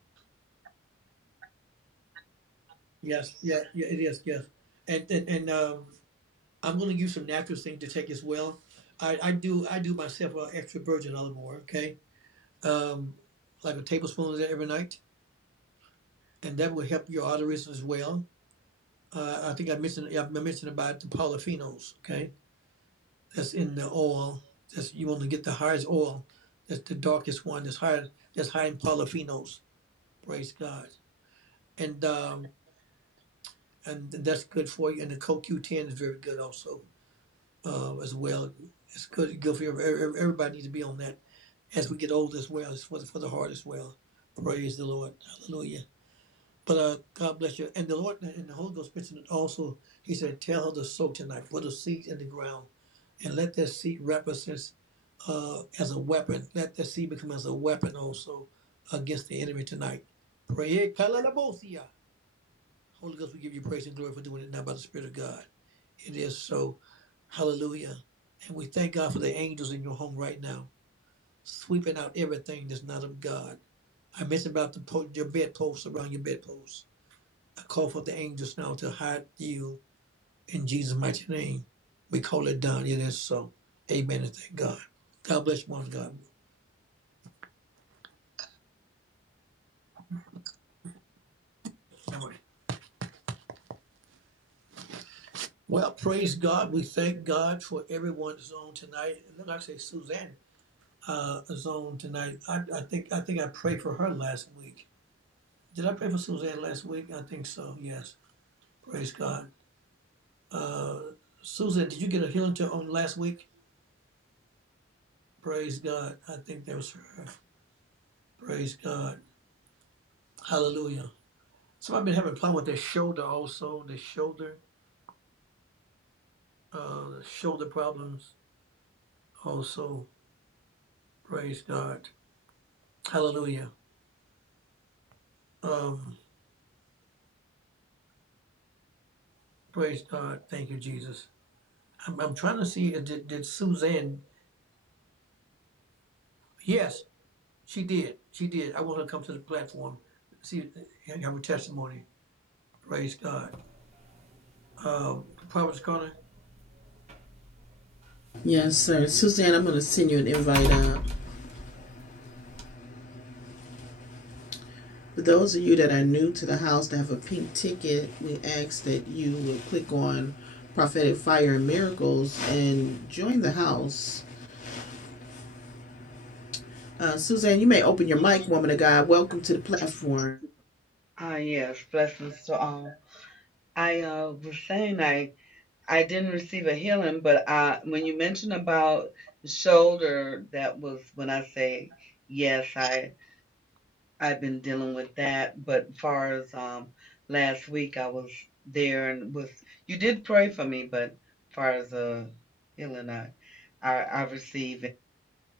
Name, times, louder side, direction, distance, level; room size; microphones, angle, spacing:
voice 1, 3.0-4.5 4.9-6.0 6.6-11.9 12.6-13.2 13.6-14.9 16.4-18.2 19.1-22.3 23.3-24.4 24.7-26.2 26.7-28.1 28.3-29.6 30.3-30.9 31.8-32.5 33.4-33.5 33.8-36.8 37.6-41.1 41.7-43.9 44.4-45.8 46.7-49.7 50.0-52.7 53.2-54.7 55.2-58.4 58.9-60.0 60.5-61.9 63.0-65.5 66.0-66.7 67.3-68.0 68.4-70.7 71.5-73.6 74.1-76.8 77.7-79.8 80.5-81.6 82.1-83.5 83.9-84.9 85.2-86.2 90.1-90.2 92.0-92.4 92.7-93.4 94.7-100.4 101.0-104.7 105.7-108.1 108.9-109.5 110.5-111.2 111.4-113.4 115.4-117.4 118.4-119.2 120.4-121.1 121.8-124.6 126.7-128.3 129.4-130.1 131.3-132.1 133.0-133.7 135.6-136.2 139.7-141.3 142.0-144.2 146.6-147.0 147.7-150.0 150.4-152.0 152.8-153.5 154.8-156.2 191.2-191.3 192.8-192.9, right 4 dB, 80° right, 0.5 m, -31 dB
sound 1, 153.5-153.7 154.7-154.8 155.3-155.4 156.4-158.3 158.7-162.2 162.5-162.7, equal, 35° right, 0.6 m, -31 dB
voice 2, 158.3-180.4, left 2 dB, 40° left, 0.6 m, -26 dB
voice 3, 181.2-183.3 183.8-185.3 185.9-193.1 194.2-201.1 201.6-202.3 202.8-204.9, right 1 dB, 5° right, 0.8 m, -28 dB
2.9 x 2.7 x 2.5 m
head